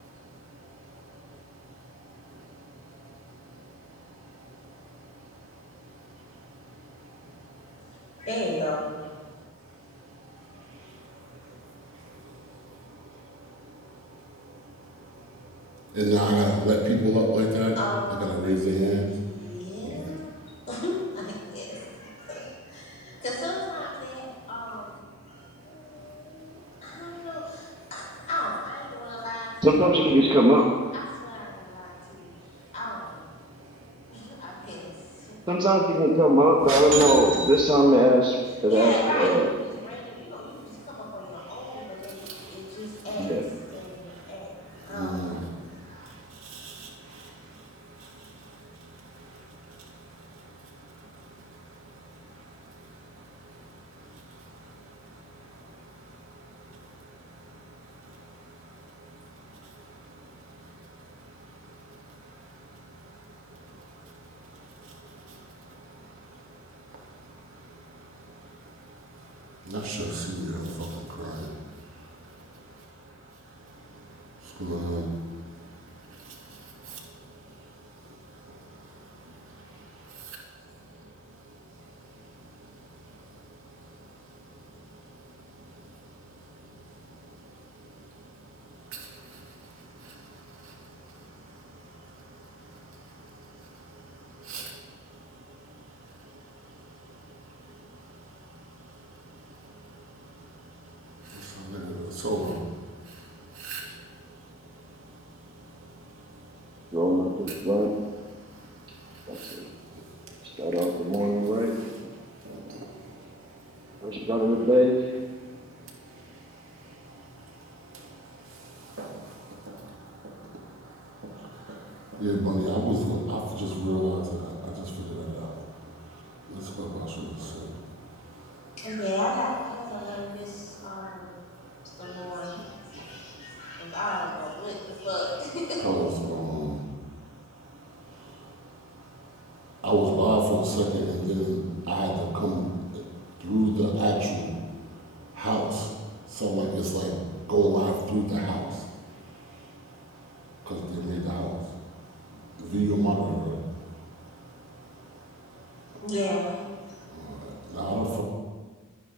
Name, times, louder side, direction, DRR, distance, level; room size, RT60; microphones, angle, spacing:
voice 1, 7.7-9.0 17.7-18.6 19.1-20.4 20.7-30.6 30.9-32.3 32.7-33.3 34.1-35.4 38.7-44.5 44.7-45.4 45.8-46.1 128.8-131.4 132.0-135.9 156.0-157.0, left 1 dB, 35° left, -5 dB, 5.5 m, -34 dB
voice 2, 15.9-17.7 18.2-19.1 19.8-20.0 36.7-37.6 42.4-42.7 43.7-43.8 44.9-45.4 46.4-47.3 69.6-71.6 74.4-75.1 76.9-77.0 88.9-89.1 90.0-90.1 94.4-94.7 101.3-102.6 103.1-103.2 103.5-103.8 109.3-109.6 112.4-112.9 118.9-119.8 120.8-120.9 121.2-121.3 121.6-121.8 122.1-125.6 126.5-127.7 132.9-133.1 135.8-136.8 139.8-142.6 142.9-143.0 143.4-144.6 145.3-145.9 146.3-148.9 150.7-151.6 152.6-153.6 157.1-158.2, right 1 dB, 85° right, -2 dB, 2.8 m, -28 dB
voice 3, 29.6-30.7 35.5-38.4 38.6-39.5 43.2-43.4 106.9-107.9 109.3-109.4 110.6-111.7 114.0-115.0, equal, 20° right, -1 dB, 1.2 m, -21 dB
22.5 x 9.8 x 3.8 m, 1.4 s
head